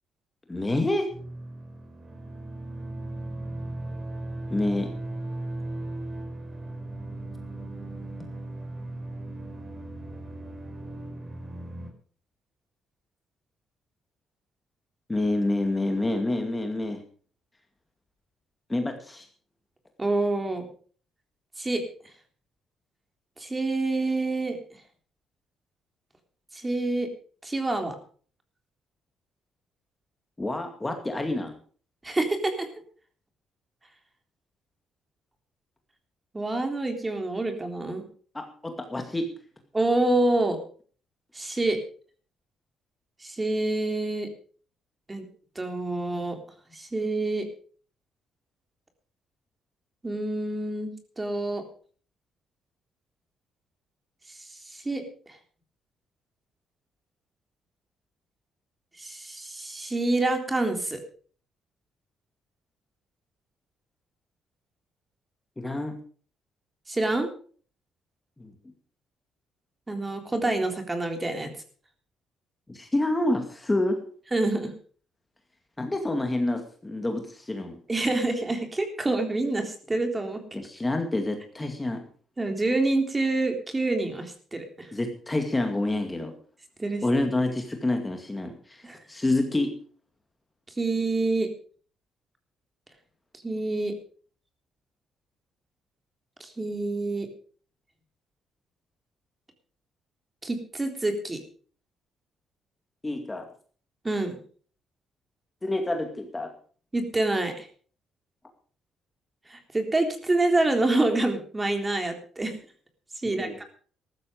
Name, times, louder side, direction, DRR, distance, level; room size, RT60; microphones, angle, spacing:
voice 1, 0.5-1.1 4.5-4.9 15.1-17.0 18.7-19.3 30.4-31.5 38.3-39.3 65.6-65.9 68.4-68.5 72.7-74.0 75.8-77.8 80.5-82.0 84.9-86.3 87.0-89.7 103.0-103.5 105.6-106.5 113.2-113.6, left 2 dB, 15° left, 4 dB, 2.3 m, -28 dB
sound 1, 1.1-11.9, right 2 dB, 35° right, 4.4 m, -37 dB
voice 2, 20.0-20.7 21.6-21.8 23.4-24.6 26.5-27.1 27.4-28.0 32.0-32.7 36.3-38.0 39.7-40.6 41.3-41.8 43.2-44.3 45.1-45.2 45.6-46.4 46.7-47.5 50.0-51.6 54.7-55.4 59.0-61.0 66.9-67.3 69.9-71.5 74.3-74.7 77.9-80.4 82.4-84.9 86.8-87.0 88.8-89.0 90.8-91.5 93.4-93.9 96.4-97.3 100.4-101.4 104.0-104.4 106.9-107.7 109.5-112.5 113.2-113.6, right 2 dB, 20° right, 5 dB, 3.6 m, -27 dB
15.0 x 12.5 x 5.2 m, 0.44 s
cardioid pair, 100°, 0 cm